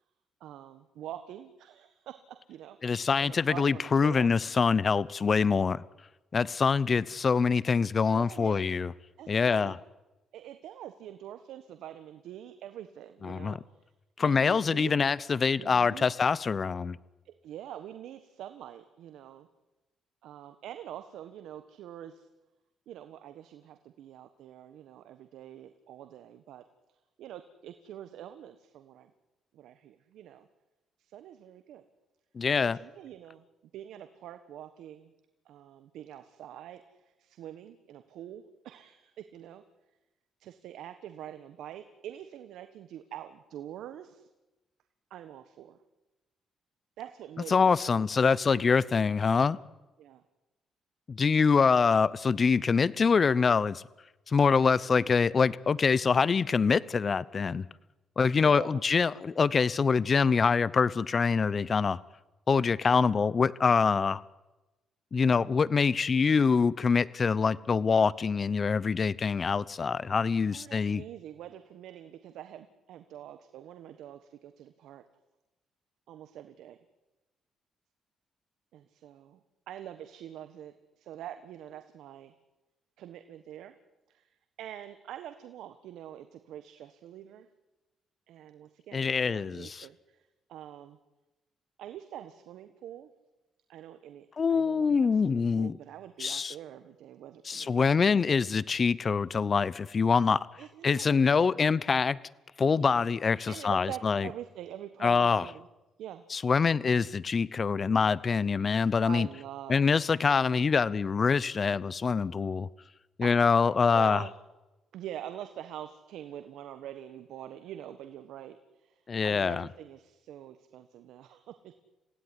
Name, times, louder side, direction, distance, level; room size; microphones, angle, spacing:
voice 1, 0.4-2.8 3.2-4.3 8.1-8.6 9.2-9.7 10.3-13.8 14.2-14.9 15.6-16.1 17.2-19.5 20.2-22.3 22.9-26.6 27.2-29.1 29.5-30.5 31.0-31.8 32.6-33.4 33.7-35.1 35.4-39.6 40.4-44.3 45.1-45.8 47.0-48.7 50.0-50.2 58.3-58.8 70.5-75.0 76.1-76.8 78.7-79.4 79.7-82.3 83.0-83.7 84.1-84.3 84.6-87.5 88.3-91.0 91.8-93.1 93.7-98.1 100.6-101.0 102.8-103.0 103.5-105.7 106.0-106.3 109.1-109.9 113.2-113.6 113.9-114.3 114.9-121.8, right 11 dB, 80° right, 1.4 m, -45 dB
voice 2, 2.8-5.8 6.3-8.9 9.3-9.8 13.2-13.6 14.2-17.0 32.3-32.8 47.5-49.6 51.1-53.8 54.3-57.7 58.2-62.0 62.5-64.2 65.1-71.0 88.9-89.8 94.4-95.8 96.2-96.5 97.5-100.4 100.8-102.2 102.6-104.3 105.0-105.4 106.3-109.3 109.7-112.7 113.2-114.2 119.1-119.7, left 5 dB, 40° left, 0.9 m, -25 dB
27.5 x 16.5 x 9.9 m
cardioid pair, 90°, 0 cm